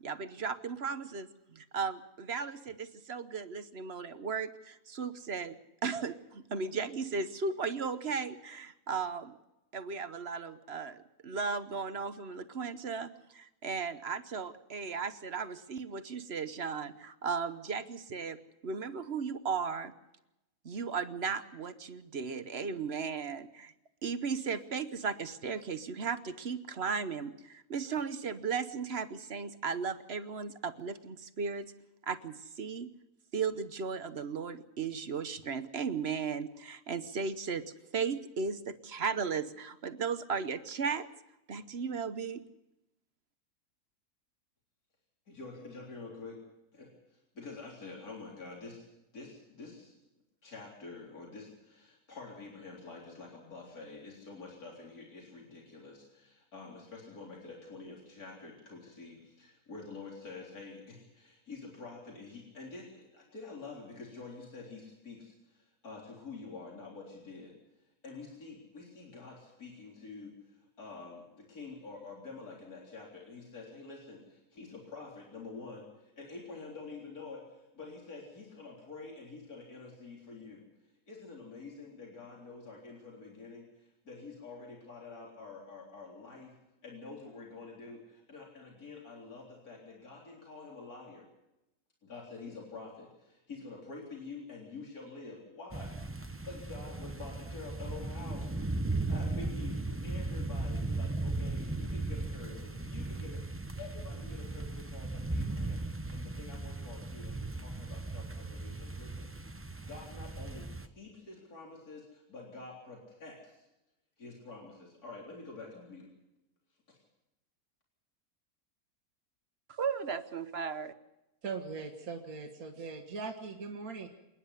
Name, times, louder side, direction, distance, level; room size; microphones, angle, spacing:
voice 1, 0.0-5.6 5.8-9.4 9.7-18.4 18.6-19.9 20.6-23.7 24.0-31.7 32.1-32.9 33.3-37.6 37.9-41.1 41.5-42.4 119.8-120.9, right 5 dB, 50° right, 1.1 m, -36 dB
voice 2, 45.3-46.4 46.7-46.9 47.3-48.9 49.1-49.9 50.4-67.5 68.0-80.6 81.1-86.5 86.8-91.2 92.0-98.6 99.1-113.7 114.2-116.1 116.9-117.0, left 3 dB, 70° left, 4.3 m, -48 dB
sound 1, 95.7-110.9, right 2 dB, 20° right, 0.4 m, -37 dB
voice 3, 121.4-124.1, right 4 dB, 65° right, 2.1 m, -40 dB
27.5 x 10.0 x 9.8 m
omnidirectional pair, 1.6 m